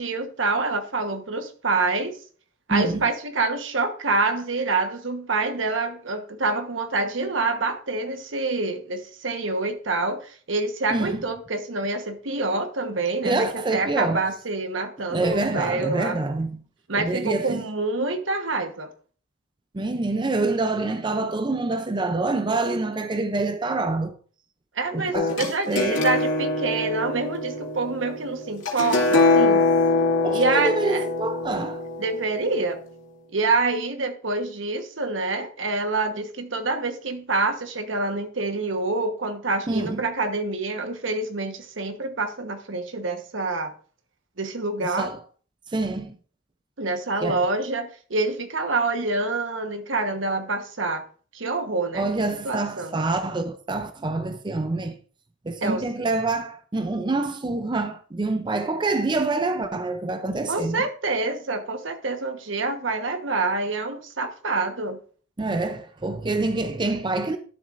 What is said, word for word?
tio tal, ela falou para os pais, aí uhum. os pais ficaram chocados e irados, o pai dela estava com vontade de ir lá bater nesse, nesse senhor e tal, ele se aguentou, uhum. porque senão ia ser pior também, né, que até acabar se matando. É verdade, é verdade. Mas ficou com muita raiva. Menina, eu ainda orientava todo mundo da cidade, olha, vai ali não, que aquele velho é tarado. É, mas eu já disse, cidade pequena, ela mesmo disse que o povo meio que não se importa, assim. E aí, deveria se importar. Deveria. E aí, depois disso, né, ela disse que toda vez que passa, chega lá no interior, quando tá indo hum. pra academia, infelizmente sempre passa na frente dessa, desse lugar. Sim. Nessa yeah. loja, e ele fica lá olhando, encarando ela passar. Que horror, né? Olha, safado, safado esse homem. Esse é homem um... tinha que levar uma surra de um pai. Qualquer dia vai levar, né? O que vai acontecer. Com certeza, com certeza um dia vai levar. E é um safado. É, porque ninguém tem pai que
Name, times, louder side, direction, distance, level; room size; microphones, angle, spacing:
voice 1, 0.0-2.2 2.7-16.2 16.9-18.9 24.7-29.7 30.3-31.1 32.0-32.8 33.3-43.7 44.4-45.1 46.8-51.0 51.3-52.1 52.4-53.0 55.6-55.8 60.5-65.0, right 3 dB, 75° right, 1.2 m, -26 dB
voice 2, 2.7-3.0 10.9-11.2 13.2-14.2 15.1-16.6 17.0-17.6 19.7-24.2 24.9-26.0 30.2-31.8 39.7-40.0 45.0-45.2 45.7-46.2 47.2-47.5 51.9-55.0 55.5-60.8 65.4-67.4, right 2 dB, 25° right, 0.5 m, -26 dB
sound 1, 25.1-32.9, left 3 dB, 80° left, 2.4 m, -24 dB
12.0 x 7.1 x 2.5 m
head